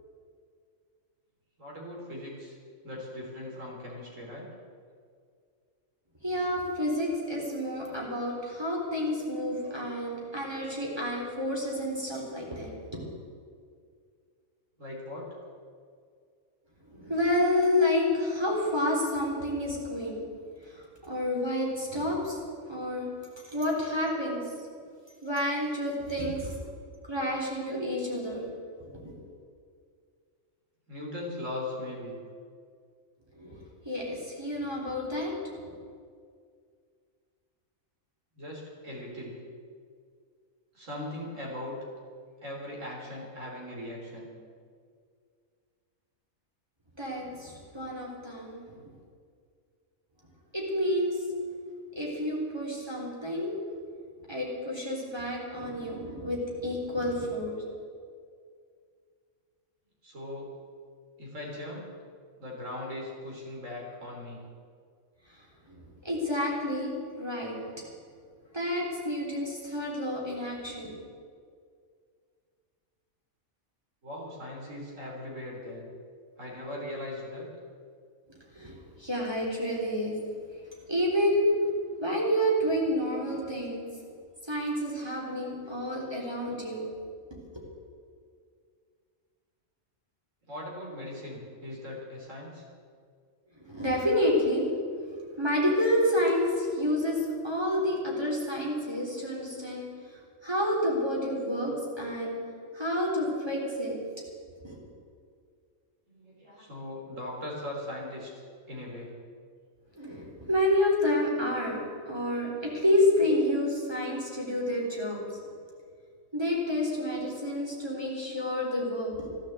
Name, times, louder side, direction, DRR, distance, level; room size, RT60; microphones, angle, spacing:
voice 1, 1.6-2.6 2.8-4.5 14.8-15.3 30.9-32.1 38.4-39.3 40.7-41.8 42.4-44.3 60.0-60.5 61.2-61.9 62.4-64.4 74.0-75.9 76.4-77.5 90.5-92.6 106.1-108.3 108.7-109.1, left 1 dB, 65° right, -2 dB, 4.0 m, -39 dB
voice 2, 6.2-13.0 16.9-20.2 20.6-22.4 22.7-23.1 23.5-24.4 25.2-26.5 27.0-28.4 28.8-29.2 33.4-33.6 33.8-35.3 47.0-48.9 50.5-51.2 51.9-53.5 54.3-57.6 65.7-67.6 68.5-71.0 78.5-80.2 80.9-81.5 82.0-83.8 84.4-86.9 87.5-87.6 93.6-94.7 95.4-99.9 100.4-102.4 102.7-104.0 104.6-104.9 110.0-111.8 112.1-115.2 116.3-119.4, left 1 dB, 20° right, -3 dB, 3.8 m, -29 dB
14.5 x 12.0 x 8.1 m, 2.2 s
omnidirectional pair, 1.4 m